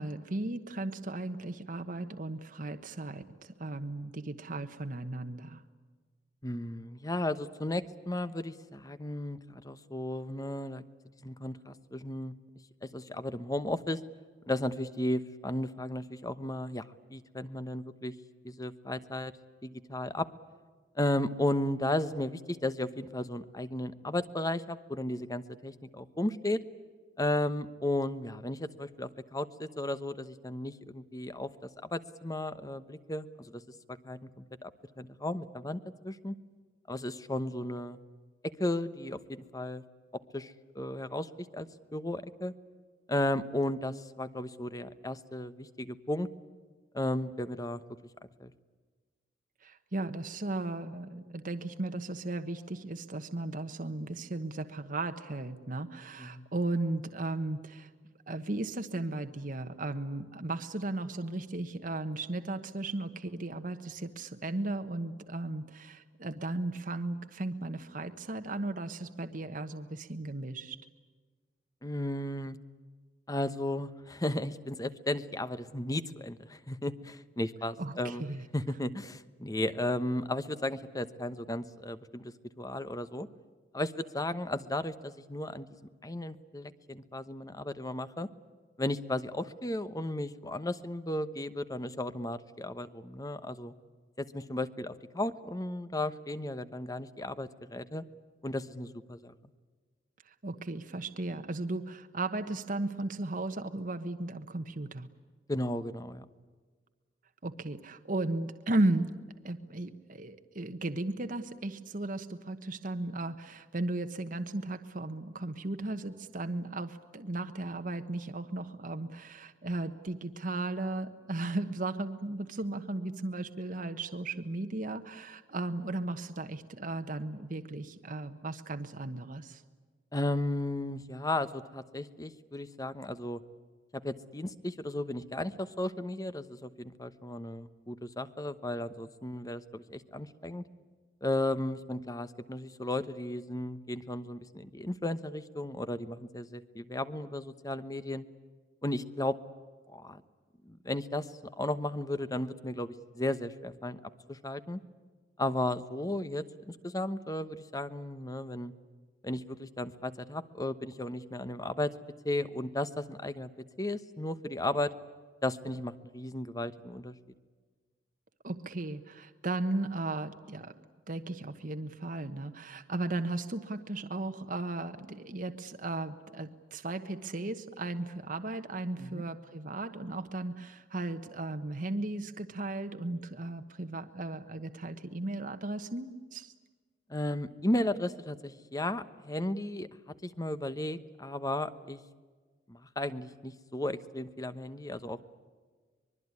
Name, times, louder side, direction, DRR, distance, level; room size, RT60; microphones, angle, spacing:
voice 1, 0.0-3.2 3.6-5.6 49.6-57.9 58.3-70.8 77.8-78.5 100.3-105.1 107.4-109.1 109.4-129.6 168.4-170.7 171.1-186.5, right 2 dB, 50° right, 8 dB, 1.2 m, -36 dB
voice 2, 6.4-10.8 11.2-12.3 12.8-14.0 14.5-18.1 18.4-19.3 19.6-20.3 21.0-26.6 27.2-33.6 34.0-34.7 35.0-36.3 36.9-38.0 38.4-39.8 40.3-42.5 43.1-46.3 46.9-47.8 48.4-48.5 56.2-56.5 71.8-72.6 73.3-78.2 78.5-83.3 83.7-85.7 86.0-88.3 88.8-93.7 94.2-98.0 98.4-99.3 105.5-106.2 130.1-133.4 133.9-140.6 141.2-148.2 148.8-149.4 149.9-150.2 150.7-154.8 155.4-158.7 159.2-161.9 162.2-163.5 163.8-164.9 165.4-167.1 179.0-179.2 187.1-189.9 190.2-192.0 192.7-195.2, left 1 dB, 20° left, 13 dB, 1.0 m, -34 dB
24.5 x 22.0 x 9.7 m, 1.4 s
head